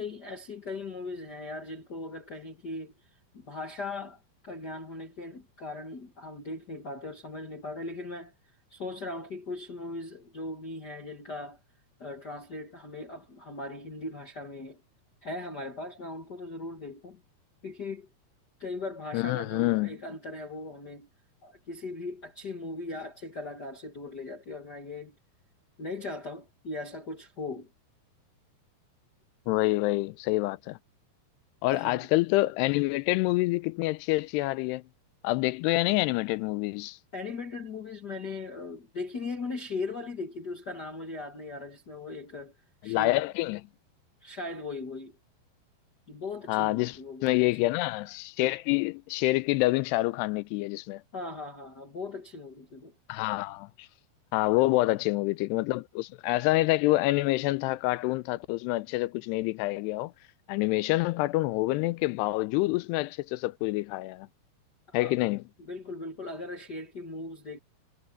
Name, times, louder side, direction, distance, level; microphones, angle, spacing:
voice 1, 0.0-2.9 3.3-8.3 8.7-11.6 12.0-14.8 15.2-17.2 17.6-18.1 18.6-21.1 21.4-25.1 25.8-27.7 31.7-32.1 37.1-42.5 42.8-43.2 44.2-45.2 46.1-47.5 51.1-52.9 54.5-54.9 65.0-65.2 65.6-67.6, left 3 dB, 70° left, 0.9 m, -39 dB
voice 2, 19.1-20.0 29.5-30.8 31.6-34.8 35.2-37.0 42.8-43.7 46.5-47.0 47.2-51.0 53.1-53.9 54.3-60.1 60.5-64.3 64.9-65.4, left 20 dB, 90° left, 2.7 m, -27 dB
omnidirectional pair, 4.7 m